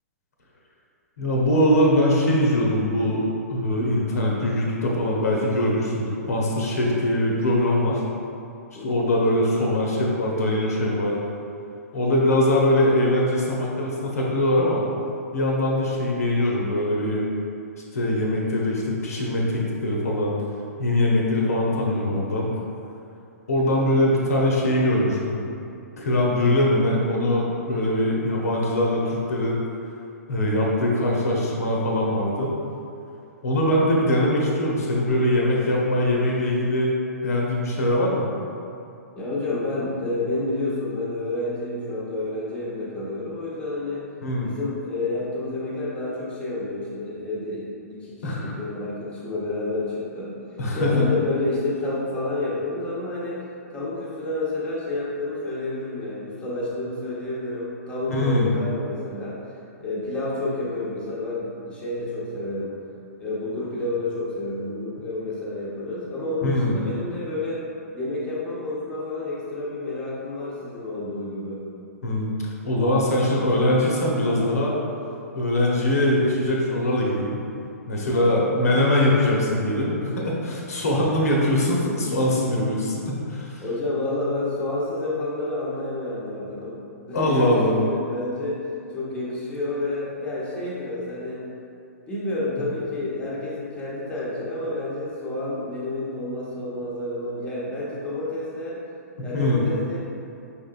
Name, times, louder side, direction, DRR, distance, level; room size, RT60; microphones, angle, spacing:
voice 1, 1.2-8.0 8.8-11.2 11.9-14.8 15.3-17.2 17.9-20.3 20.8-22.5 23.5-25.4 26.0-29.6 30.3-32.5 33.4-36.9 37.2-38.3 44.2-44.5 48.2-48.5 50.6-51.1 58.1-58.5 66.4-66.7 72.0-74.7 75.3-77.4 77.9-83.6 87.1-87.8 99.3-99.6, left 1 dB, 70° left, -3 dB, 0.9 m, -22 dB
voice 2, 8.7-9.2 39.1-44.0 44.4-50.4 50.7-53.4 53.7-59.4 59.8-62.7 63.2-67.7 67.9-71.6 78.1-78.5 83.6-86.8 87.1-88.6 88.9-91.4 92.1-98.8 99.2-100.0, left 2 dB, 10° left, -7 dB, 0.9 m, -29 dB
5.1 x 3.6 x 2.4 m, 2.6 s
figure-of-eight pair, 120°, 9 cm